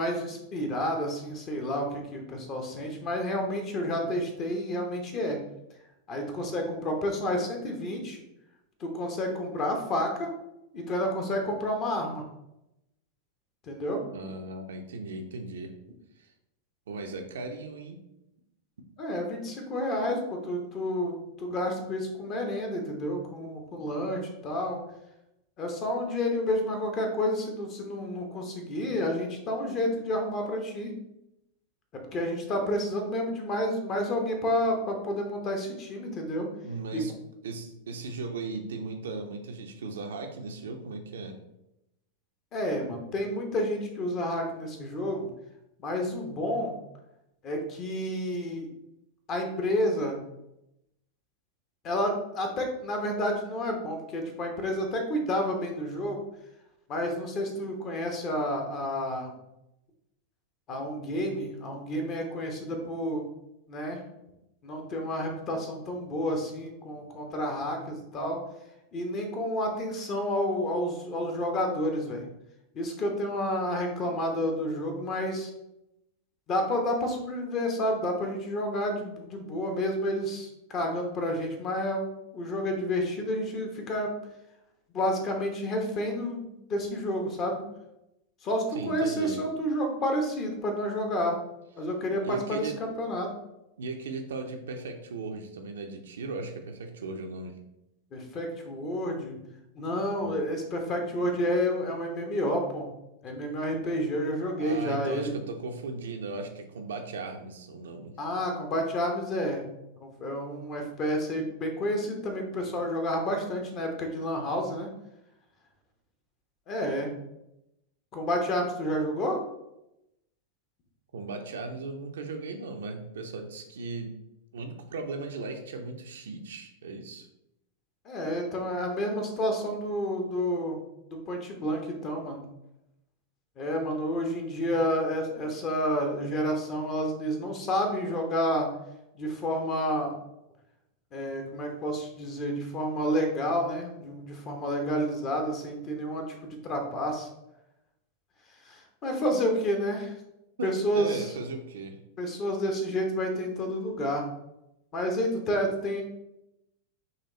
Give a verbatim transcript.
mais inspirada, assim, sei lá o que, que o pessoal sente, mas realmente eu já testei e realmente é. Aí tu consegue comprar o personagem cento e vinte, tu consegue comprar a faca e tu ainda consegue comprar uma arma. Entendeu? Ah, entendi, entendi. Pô, mas é carinho, hein? É, vinte e cinco reais, pô, tu, tu, tu gasta com isso com merenda, entendeu? Com, com lanche e tal. É só um dinheirinho mesmo, mas qualquer coisa, se tu se não, não conseguir, a gente dá um jeito de arrumar pra ti. É porque a gente tá precisando mesmo de mais, mais alguém pra, pra poder montar esse time, entendeu? E Mas esse, esse jogo aí tem muita, muita gente que usa hack nesse jogo? Como é que é? é, mano, tem muita gente que usa hack nesse jogo, mas o bom é que a empresa, ela até, na verdade, não é bom, porque tipo, a empresa até cuidava bem do jogo, mas não sei se tu conhece a, a, a Ungame. A Ungame é conhecida por, né, não ter uma reputação tão boa assim com, contra hackers e tal, e nem com atenção ao- aos, aos jogadores, velho. Isso que eu tenho uma reclamada do jogo, mas dá pra, dá pra sobreviver, sabe? Dá pra gente jogar de, de boa, mesmo eles cagando pra gente, mas o jogo é divertido, a gente fica basicamente refém do- desse jogo, sabe? Só se tu Sim, conhecesse entendi. outro jogo parecido pra nós jogar. Mas eu queria E participar desse aquele, campeonato. e aquele tal de Perfect World também não é de tiro? Eu acho que é Perfect World o nome. Perfect World. Não, esse Perfect World é, é um M M O, pô. MMORPG, eu já joguei Ah, já então acho que eu ele. tô confundindo. Eu acho que é Combate Arms o nome. Ah, Combat Arms é. É um F P S aí bem conhecido também, que o pessoal jogava bastante na época de Lan House, né? É, é. Combat Arms tu já jogou? Combate Arms eu nunca joguei não, mas o pessoal disse que o único problema de lá é que tinha muito cheat. É isso. É, então é a mesma situação do, do, do Point Blank, então, mano. É, mano, hoje em dia es- essa geração, elas, eles não sabem jogar de forma, é, como é que eu posso dizer, de forma legal, né? De, de forma legalizada, sem ter nenhum tipo de trapaça. Mas fazer o quê, né? É, Pessoas, fazer o quê? pessoas desse jeito vai ter em todo lugar. Mas aí, tu, tá- tu tem,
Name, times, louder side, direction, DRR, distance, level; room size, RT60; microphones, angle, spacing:
voice 1, 0.0-5.4 6.1-8.2 8.8-10.3 10.7-12.2 13.7-14.0 19.0-24.8 25.6-30.9 32.1-36.5 36.9-37.0 42.5-45.3 45.8-46.7 47.4-48.7 49.3-50.2 51.8-56.2 56.9-59.3 60.7-63.2 63.7-64.0 64.6-68.4 68.9-72.2 72.7-75.5 76.5-84.1 84.9-87.6 88.4-91.4 91.8-93.3 98.1-99.4 99.7-102.9 103.2-105.3 108.2-109.6 110.0-114.9 116.7-117.1 118.1-119.4 128.0-130.8 131.1-132.4 133.6-138.7 139.1-140.1 141.1-146.2 146.6-147.3 148.6-150.1 150.6-151.3 152.2-154.3 154.9-156.0, equal, 35° left, 3 dB, 0.9 m, -30 dB
voice 2, 14.1-15.7 16.9-18.0 36.6-37.1 37.4-41.4 88.7-89.4 92.2-92.8 93.8-97.5 100.2-100.4 104.6-108.2 121.1-124.1 124.5-127.3 150.6-152.0, right 3 dB, 65° right, 5 dB, 0.5 m, -37 dB
4.2 x 3.0 x 3.9 m, 0.87 s
figure-of-eight pair, 90°, 0 cm